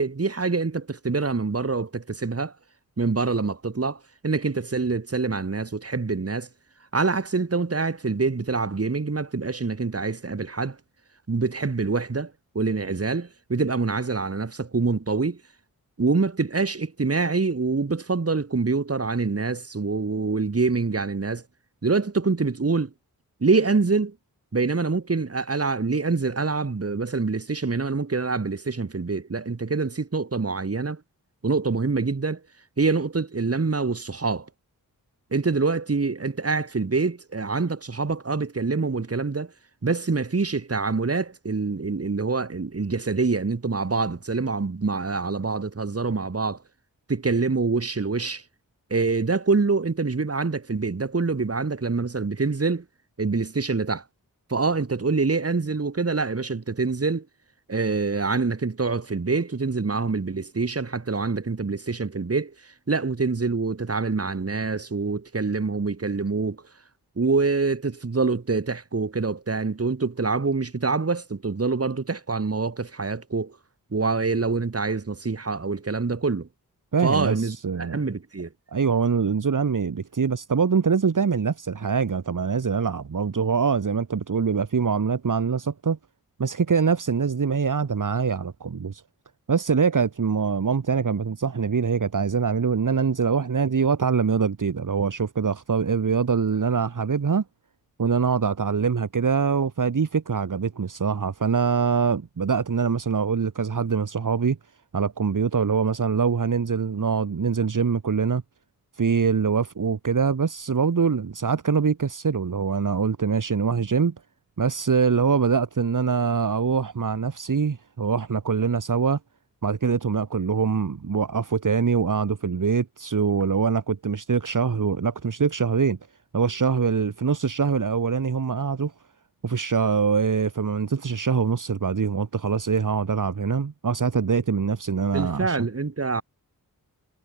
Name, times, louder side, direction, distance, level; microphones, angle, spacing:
voice 1, 0.0-2.5 3.0-6.5 6.9-10.8 11.3-15.4 16.0-21.4 21.8-22.9 23.4-24.1 24.5-31.0 31.4-32.4 32.8-34.5 35.3-39.5 39.8-46.6 47.1-48.4 48.9-52.8 53.2-54.0 54.5-57.3 57.7-62.5 62.9-66.6 67.2-73.6 73.9-76.5 77.0-78.5 135.1-136.2, right 4 dB, 40° right, 3.2 m, -25 dB
voice 2, 76.9-78.0 78.7-86.0 86.4-89.0 89.5-97.4 98.0-104.6 104.9-108.4 109.0-114.1 114.6-119.2 119.6-126.0 126.3-128.9 129.4-135.6, right 6 dB, 60° right, 2.0 m, -24 dB
wide cardioid pair, 85°, 36 cm